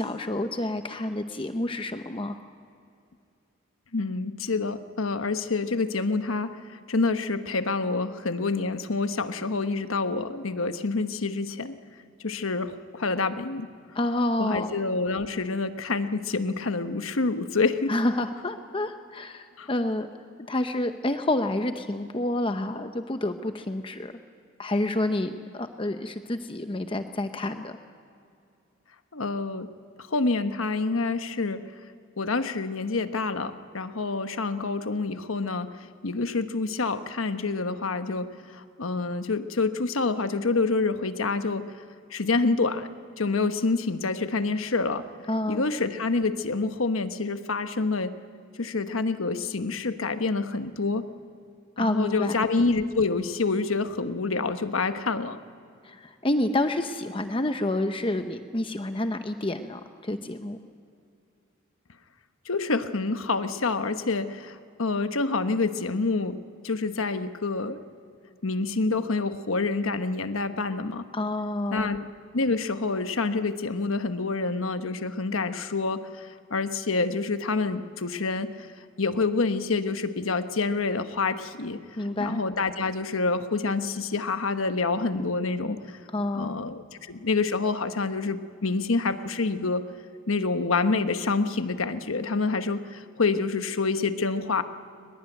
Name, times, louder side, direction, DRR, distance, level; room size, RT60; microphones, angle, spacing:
voice 1, 0.0-2.4 13.9-14.7 17.9-20.1 20.5-24.1 24.6-27.8 45.3-45.6 51.8-52.4 55.8-60.6 71.1-71.9 82.0-82.4 86.1-86.6, left 1 dB, 25° left, 8 dB, 0.8 m, -28 dB
voice 2, 3.9-6.5 6.9-11.7 12.2-13.7 14.4-17.9 19.6-19.7 29.1-29.7 30.1-31.6 32.2-35.7 36.0-38.3 38.5-41.6 42.1-42.9 43.2-45.0 45.5-48.1 48.6-51.0 51.8-55.4 62.5-67.9 68.4-71.0 71.7-72.1 72.3-76.0 76.5-78.5 79.0-81.8 82.2-85.8 86.3-89.8 90.3-94.6, left 3 dB, 85° left, 9 dB, 1.2 m, -27 dB
22.0 x 21.0 x 9.1 m, 2.5 s
head